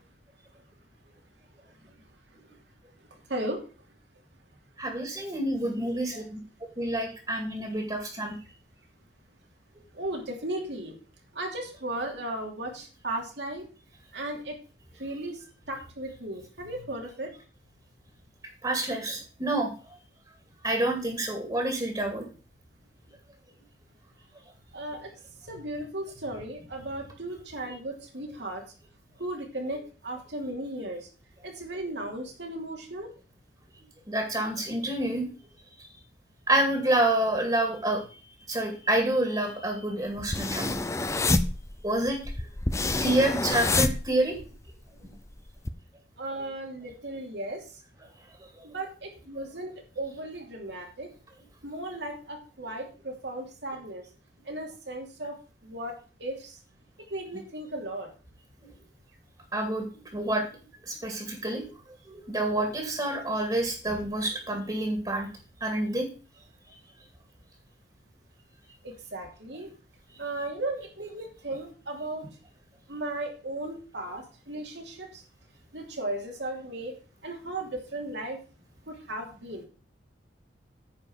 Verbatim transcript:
Hello, have you seen any good movies lately? I feel like I'm in a bit of slump. Oh, definitely. I just wa- uh, watched Past Life and it really stuck with me. Have you heard of it? Past lives? No, I don't think so. What is it about? Uh, it's a beautiful story about two childhood sweethearts who reconnect after many years. It's very nuanced and emotional. That sounds intriguing. I would love, love a, sorry, I do love a good emotional drama. Was it Tear Jacket Theory? A little, yes, but it wasn't overly dramatic, more like a quite profound sadness and a sense of what ifs. It made me think a lot. About what specifically? The what ifs are always the most compelling part, aren't they? Exactly. Uh, you know, it made me think about my own past relationships, the choices I've made, and how different life could have been.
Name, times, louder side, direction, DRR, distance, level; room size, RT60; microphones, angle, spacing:
voice 1, 3.3-3.6 6.1-6.2 9.9-10.9 11.3-13.7 14.1-14.6 15.0-17.3 24.7-25.1 25.5-28.6 29.2-31.1 31.4-33.1 46.2-47.6 48.6-51.1 51.6-54.0 54.4-55.4 55.6-55.9 56.2-56.6 57.1-58.1 68.8-69.7 70.2-72.3 72.9-75.2 75.7-76.9 77.2-78.4 78.9-79.6, right 1 dB, 70° right, 1 dB, 3.0 m, -36 dB
voice 2, 4.8-6.2 6.8-8.4 18.6-19.7 20.6-22.2 34.1-35.2 36.5-38.2 38.5-40.8 41.8-42.2 43.0-44.4 59.5-60.4 60.9-61.7 62.1-65.3 65.6-66.1, right 1 dB, 25° right, 3 dB, 2.3 m, -28 dB
sound 1, 40.2-44.7 45.0-45.7, left 2 dB, 15° left, 0.5 m, -27 dB
9.6 x 5.1 x 7.2 m, 0.37 s
head